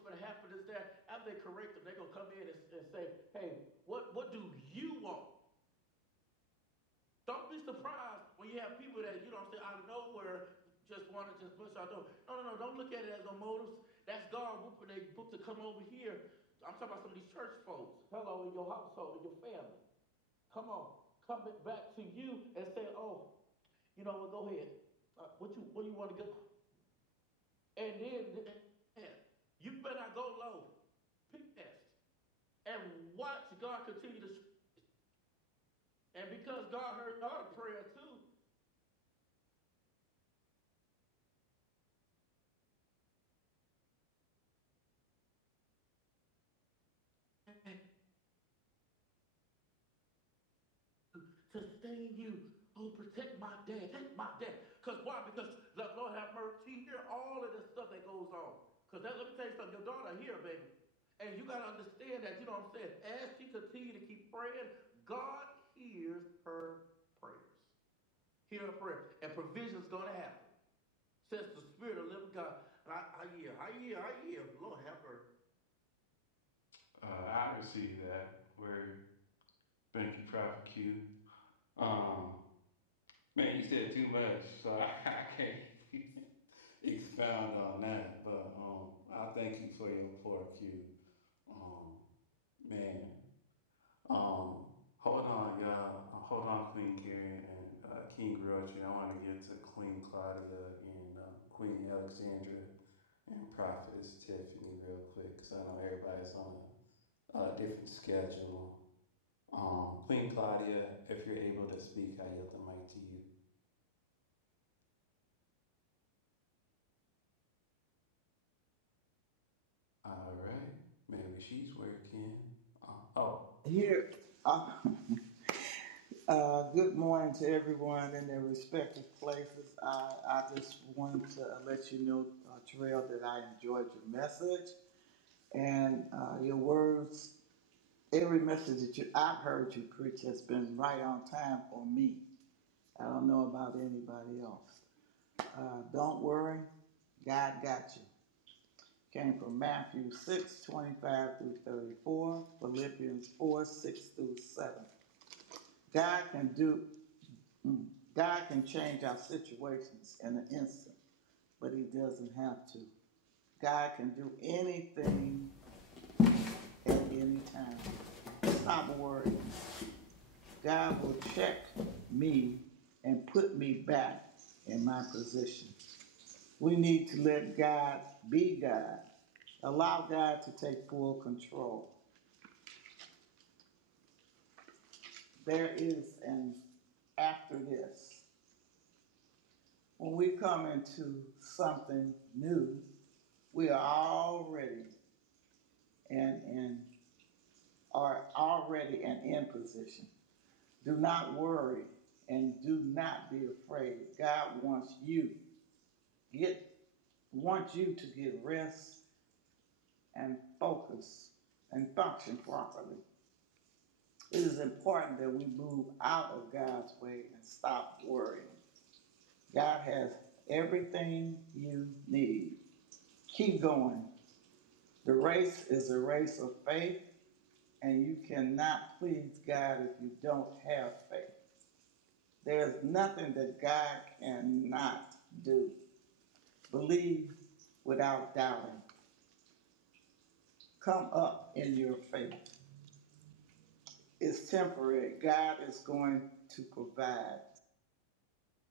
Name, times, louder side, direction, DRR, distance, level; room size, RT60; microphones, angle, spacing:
voice 1, 0.0-3.5 3.9-5.3 7.3-10.5 10.9-16.2 16.6-19.8 20.5-20.8 21.2-23.2 24.0-24.7 25.2-26.4 27.8-28.6 29.0-29.1 29.6-30.6 31.3-31.7 32.6-34.4 36.1-38.2 47.5-47.8 51.1-51.2 51.5-52.4 52.7-58.5 58.9-60.7 61.2-64.7 64.9-65.4 65.7-66.8 67.2-67.5 68.5-70.3 71.3-75.2, right 2 dB, 10° right, -1 dB, 1.6 m, -48 dB
voice 2, 77.0-78.3 78.6-79.0 79.9-81.0 81.3-81.4 81.8-82.4 83.4-90.9 91.5-92.0 92.6-93.2 94.0-94.7 95.0-102.7 103.3-106.7 107.3-108.8 109.5-113.2 120.0-120.8 121.1-122.5 122.8-123.3, left 4 dB, 65° left, 4 dB, 1.0 m, -40 dB
voice 3, 123.7-124.1 124.4-134.7 135.5-137.3 138.1-142.2 143.0-144.8 145.4-146.7 147.3-148.0 148.5-154.9 155.3-155.6 155.9-156.8 157.6-160.8 161.6-162.9 163.6-165.5 166.9-167.9 168.5-169.5 170.6-171.7 172.1-172.6 173.0-174.2 174.6-179.0 179.5-181.9 182.7-183.1 184.9-186.6 187.2-188.2 190.0-192.8 193.5-194.9 196.1-196.8 197.9-200.1 200.8-201.9 202.3-205.3 206.3-206.6 207.3-209.0 210.1-211.3 211.7-213.0 214.2-218.6 219.5-220.2 220.5-222.6 223.3-224.1 225.0-227.0 227.8-231.3 232.5-235.0 235.3-235.7 236.7-237.3 237.9-238.8 240.8-242.4 242.7-242.9 243.3-243.4 243.9-247.6, right 9 dB, 45° right, 11 dB, 0.3 m, -36 dB
sound 1, 165.0-172.5, left 4 dB, 15° left, 1.2 m, -36 dB
9.3 x 3.2 x 4.5 m, 0.73 s
figure-of-eight pair, 90°, 0 cm